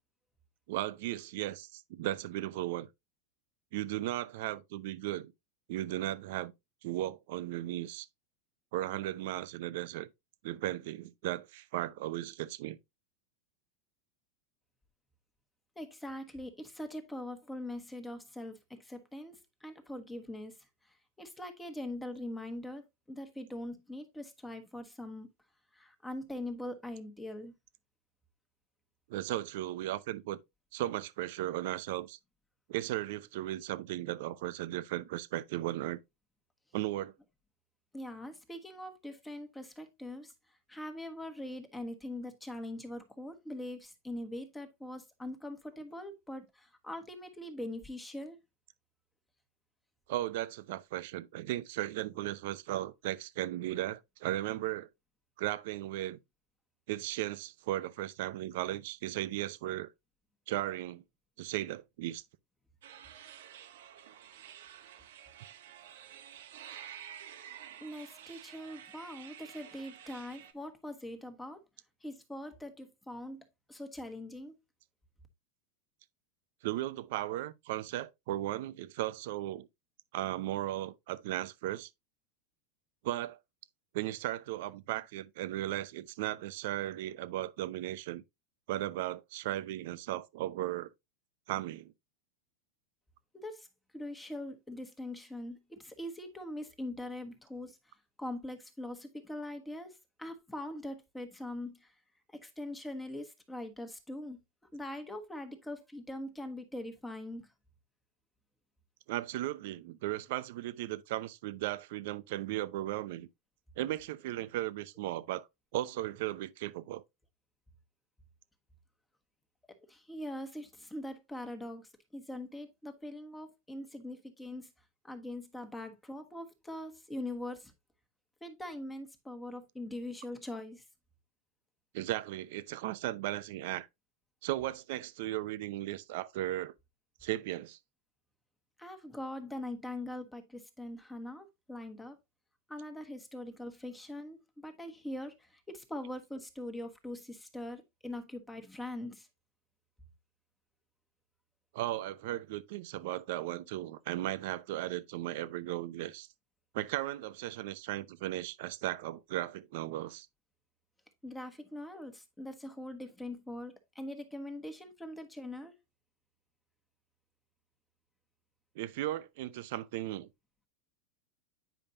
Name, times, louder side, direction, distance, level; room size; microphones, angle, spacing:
voice 1, 0.7-2.9 3.7-5.3 5.7-6.5 6.8-8.1 8.7-10.1 10.4-12.8 29.1-30.4 30.7-32.2 32.7-36.0 36.7-37.1 50.1-54.9 55.4-56.2 56.9-59.9 60.5-61.0 61.4-62.2 76.6-79.7 80.1-81.9 83.0-83.4 83.9-88.2 88.7-90.9 91.5-91.9 109.1-113.3 113.8-115.5 115.7-117.0 131.9-133.9 134.4-136.7 137.2-137.8 151.7-156.3 156.7-160.3 168.8-170.3, right 15 dB, 65° right, 0.6 m, -36 dB
voice 2, 15.8-20.6 20.9-25.3 25.7-27.5 37.9-40.3 40.7-48.4 67.8-71.6 72.0-74.6 93.3-93.7 93.9-101.9 102.3-104.4 104.7-107.5 119.9-124.7 125.0-127.7 128.4-130.8 138.8-142.2 142.7-149.3 161.2-165.7, left 1 dB, 5° left, 1.2 m, -42 dB
sound 1, 62.8-70.5, right 10 dB, 85° right, 1.2 m, -50 dB
9.1 x 5.1 x 2.7 m
supercardioid pair, 145°, 0 cm